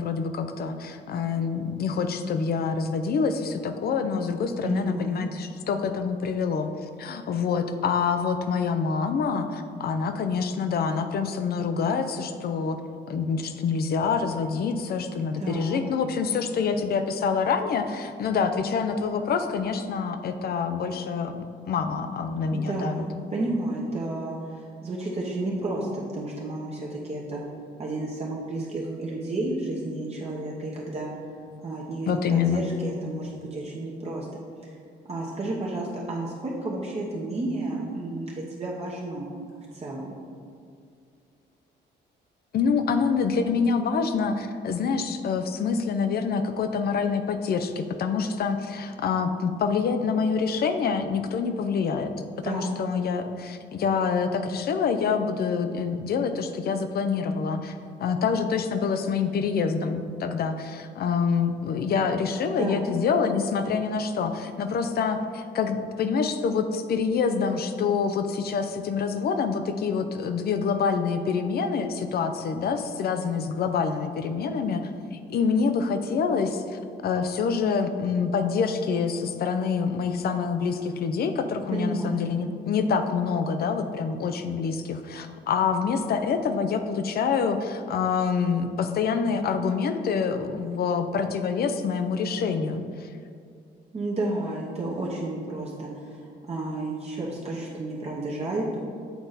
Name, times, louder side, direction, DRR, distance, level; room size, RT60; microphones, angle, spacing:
voice 1, 0.0-6.7 7.0-12.8 13.1-23.0 32.1-32.6 42.5-52.1 52.4-93.1, left 5 dB, 55° left, 8 dB, 0.5 m, -26 dB
voice 2, 4.6-5.3 15.4-15.8 22.5-27.4 27.8-31.1 31.6-34.3 34.6-34.7 35.0-39.3 39.7-40.1 52.4-52.8 62.5-63.0 81.7-82.3 93.9-98.8, right 2 dB, 35° right, -4 dB, 1.0 m, -31 dB
8.2 x 3.8 x 4.1 m, 2.3 s
cardioid pair, 95°, 19 cm